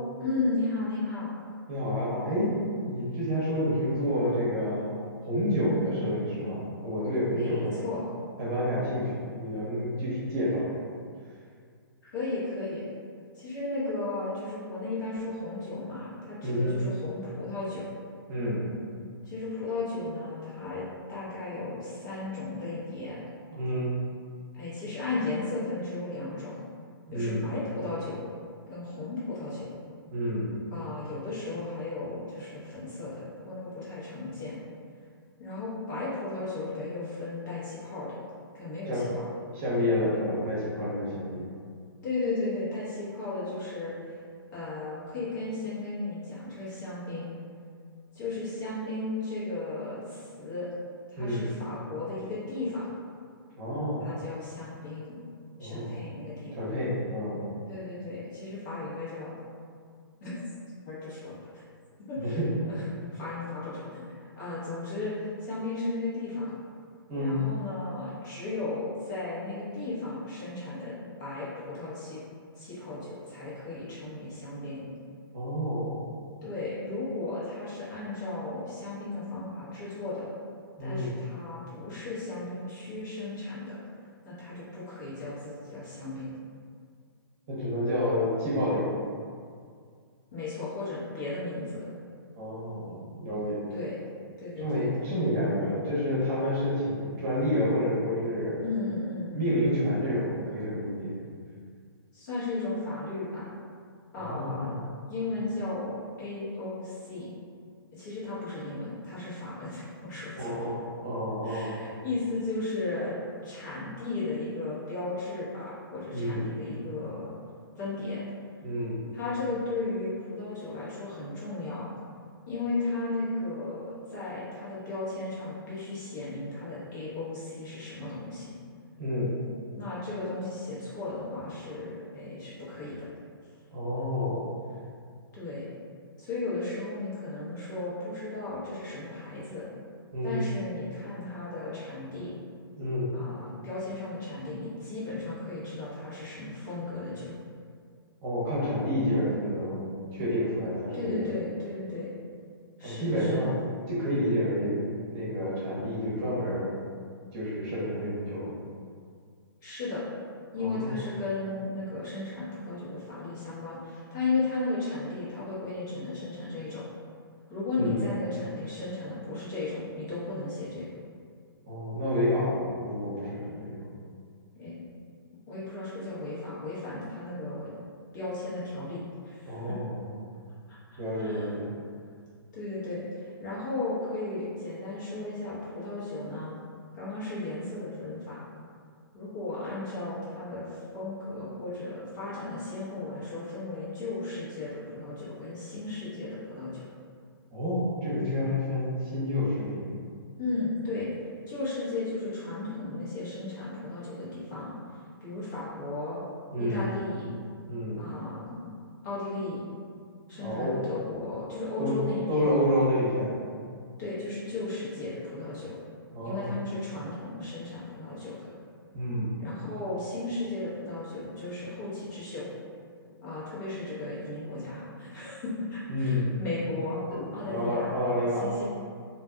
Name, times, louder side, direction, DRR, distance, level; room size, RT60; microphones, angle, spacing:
voice 1, 0.2-1.3 7.3-8.0 12.0-12.9 13.3-17.9 19.2-23.2 24.5-26.6 27.1-28.3 28.7-29.7 30.7-34.6 35.4-38.2 38.5-39.3 42.0-44.2 44.5-47.4 48.1-50.7 51.1-52.9 54.0-55.2 55.6-56.7 57.7-59.3 60.2-60.4 60.8-61.4 62.1-62.4 62.7-62.8 63.1-64.0 64.4-66.6 67.2-72.2 72.5-74.8 76.4-80.3 80.8-83.8 84.2-86.3 90.3-91.8 93.7-94.0 94.4-94.9 98.6-99.4 102.1-103.5 104.1-104.8 105.1-107.3 107.9-110.5 111.4-113.1 113.4-117.3 117.7-118.2 119.1-121.9 122.5-128.5 129.7-133.0 135.3-135.7 136.2-139.6 140.2-142.3 143.1-147.3 150.9-152.1 152.8-153.5 159.6-160.0 160.5-166.8 167.5-170.9 174.5-174.8 175.5-177.7 178.1-179.8 180.7-180.8 181.2-181.5 182.5-186.5 186.9-188.4 189.1-196.8 200.4-201.1 201.5-204.8 205.2-206.2 206.6-207.3 208.0-208.7 209.0-209.6 210.3-212.6 214.0-215.8 216.2-218.5 219.4-222.5 223.2-227.0 227.3-227.9 228.4-228.6, left 2 dB, 50° left, -9 dB, 1.2 m, -35 dB
voice 2, 1.7-2.6 2.9-4.9 5.2-7.8 8.4-10.8 16.4-16.8 18.3-18.6 23.5-24.0 27.1-27.4 30.1-30.5 38.9-39.1 39.5-41.4 51.2-51.5 53.6-54.1 55.6-56.0 56.5-57.4 62.2-62.4 67.1-67.4 75.3-75.9 80.8-81.1 87.5-88.8 92.3-93.6 94.6-98.6 99.3-101.1 104.2-104.7 110.3-111.7 116.1-116.4 118.6-119.0 129.0-129.3 133.7-134.5 140.1-140.4 142.8-143.1 148.2-151.3 152.8-153.5 153.9-154.8 155.1-156.7 157.3-158.5 160.6-161.0 167.8-168.0 171.7-173.8 179.5-180.0 181.0-181.7 197.5-199.8 206.5-206.9 207.7-208.1 210.4-210.7 211.8-211.9 212.3-213.3 216.1-216.5 218.9-219.3 223.0-223.1 225.9-226.3 227.1-228.5, left 1 dB, 30° right, -8 dB, 0.9 m, -29 dB
2.6 x 2.3 x 2.4 m, 2.1 s
hypercardioid pair, 140°, 13 cm